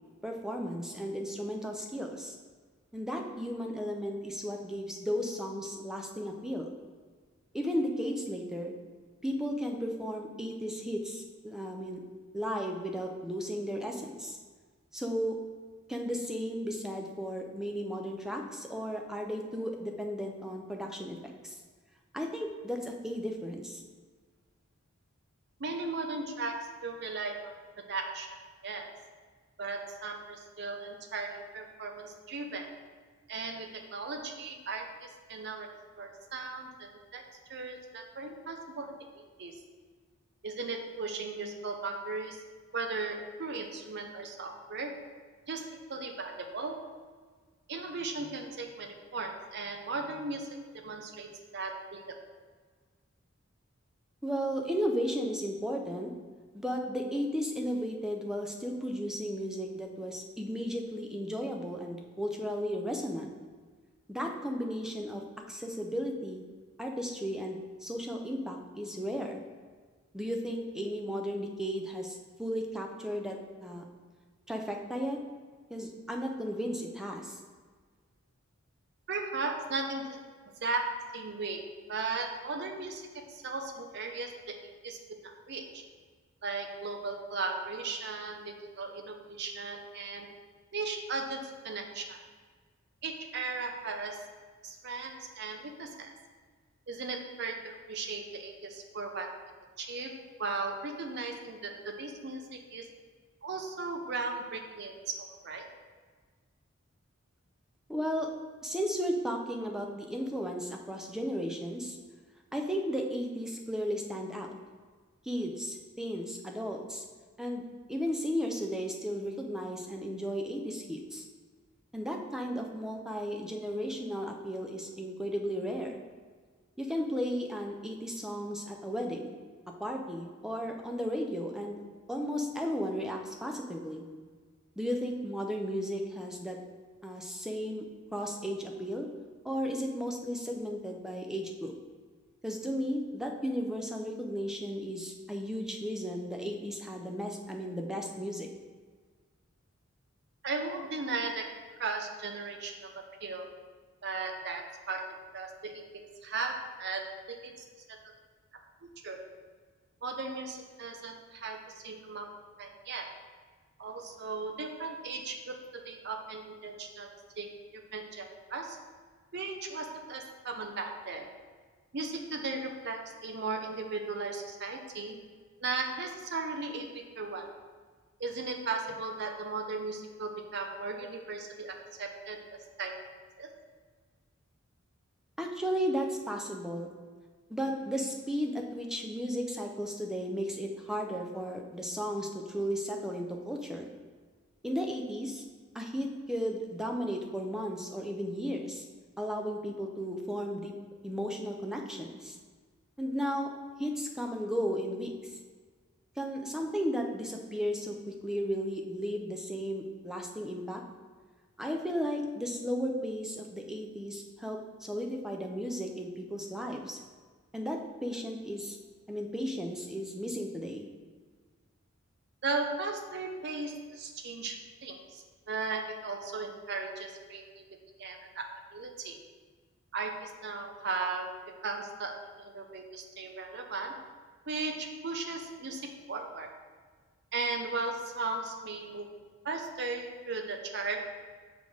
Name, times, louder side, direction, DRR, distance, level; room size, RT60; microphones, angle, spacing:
voice 1, 0.2-2.4 2.9-6.7 7.5-8.7 9.2-12.0 12.3-14.4 14.9-15.4 15.9-21.2 21.4-21.6 22.1-23.8 54.2-56.1 56.5-63.3 64.1-65.2 65.5-66.4 66.8-69.4 70.1-73.9 74.5-75.2 75.7-77.4 107.9-108.3 108.6-112.0 112.5-114.5 115.2-117.0 117.4-117.6 117.9-121.2 121.9-126.0 126.8-129.3 129.8-131.8 132.1-134.0 134.8-136.6 137.0-137.8 138.1-139.1 139.4-141.7 142.4-148.5 185.4-186.9 187.5-193.9 194.6-195.4 195.7-198.8 199.2-200.7 201.0-202.4 203.0-203.5 203.8-205.1 206.2-210.8 211.6-217.0 217.5-218.8 219.1-220.9, equal, 5° right, 1 dB, 0.5 m, -34 dB
voice 2, 25.6-27.6 27.9-28.9 29.6-32.7 33.3-35.7 36.0-37.2 37.5-39.5 40.4-42.4 42.7-44.9 45.5-45.6 45.9-46.8 47.7-52.2 79.1-80.2 80.6-81.6 81.9-85.8 86.4-90.3 90.7-92.2 93.0-94.3 94.6-96.1 96.9-99.3 99.8-100.1 100.4-102.9 103.4-105.7 150.4-151.5 151.8-153.5 154.0-158.0 159.0-159.2 160.0-162.3 162.6-163.1 163.8-167.1 167.4-167.5 167.9-168.8 169.3-171.2 171.9-175.2 175.6-177.5 178.2-182.4 182.8-183.0 183.4-183.5 222.4-224.6 224.8-227.6 228.0-228.5 228.7-229.2 229.9-231.3 231.6-233.9 234.5-236.5 237.3-239.1 239.4-241.0, right 3 dB, 55° right, 4 dB, 0.7 m, -37 dB
6.0 x 4.9 x 3.5 m, 1.5 s
head